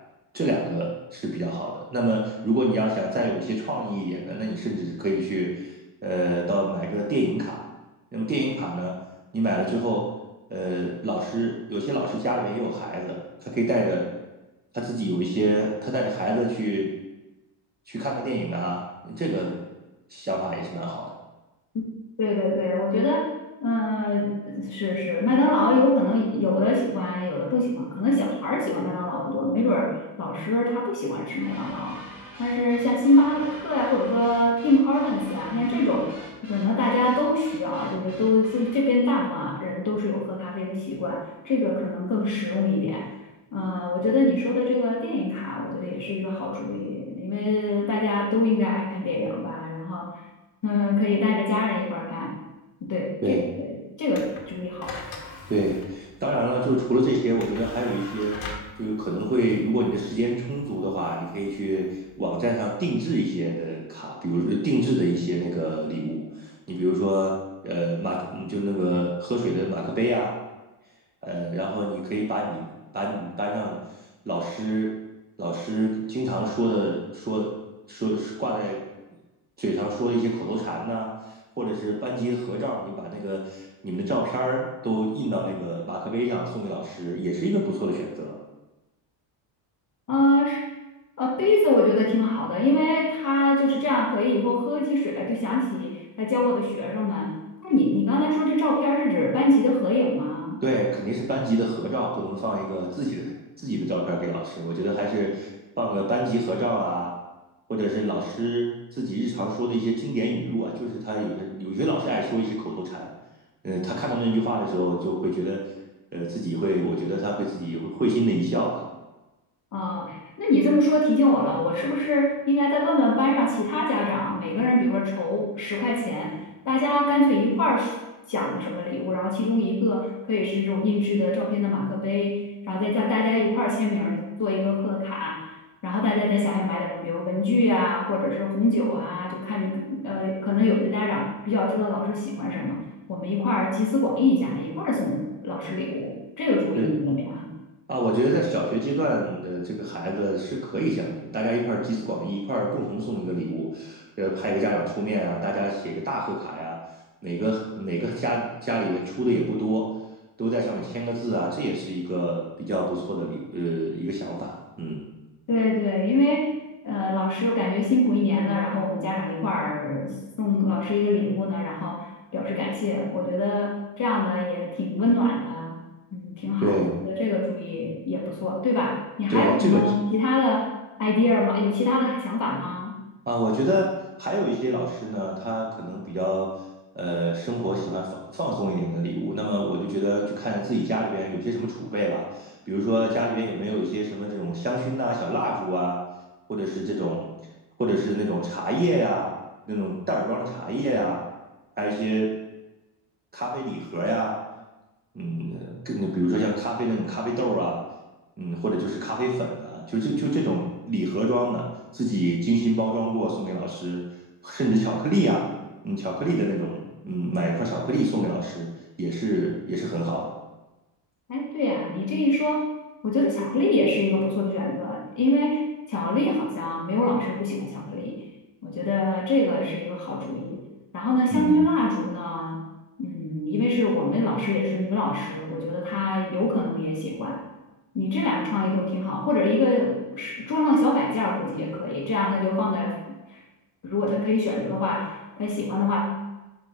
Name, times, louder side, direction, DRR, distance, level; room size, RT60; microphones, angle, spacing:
voice 1, 0.3-7.6 8.1-9.0 9.3-10.0 10.5-14.1 14.7-16.9 17.9-19.6 20.1-21.1 53.2-53.4 55.5-58.4 58.8-67.4 67.6-70.3 71.2-72.7 72.9-73.8 74.3-74.9 75.4-77.5 77.9-78.8 79.6-81.1 81.6-88.4 100.6-107.1 107.7-113.1 113.6-115.6 116.1-118.8 146.8-146.9 147.9-156.8 157.2-159.9 160.4-165.0 176.6-176.9 179.3-179.8 183.3-183.9 184.2-186.5 186.9-196.0 196.5-197.3 197.8-199.3 199.7-201.2 201.8-202.3 203.3-204.4 205.1-207.8 208.4-211.7 211.9-214.0 214.4-215.4 215.8-218.7 219.0-220.3 231.3-231.6, right 1 dB, 20° right, -1 dB, 0.8 m, -26 dB
voice 2, 22.2-23.3 23.6-32.0 32.4-36.1 36.4-43.1 43.5-50.1 50.6-52.3 52.8-54.9 90.1-90.6 91.2-97.3 97.6-100.6 119.7-126.4 126.6-127.9 128.3-135.4 135.8-147.5 165.5-166.5 166.8-175.8 176.1-176.8 177.0-180.7 181.0-183.0 221.3-222.7 223.0-228.2 228.6-230.6 230.9-232.6 233.0-237.4 237.9-243.0 243.8-246.0, left 2 dB, 40° left, -1 dB, 1.4 m, -24 dB
sound 1, 31.4-38.8, equal, 5° right, 1.9 m, -44 dB
sound 2, 54.1-62.6, left 3 dB, 85° left, 1.5 m, -41 dB
5.8 x 5.3 x 3.7 m, 1.0 s
cardioid pair, 135°, 49 cm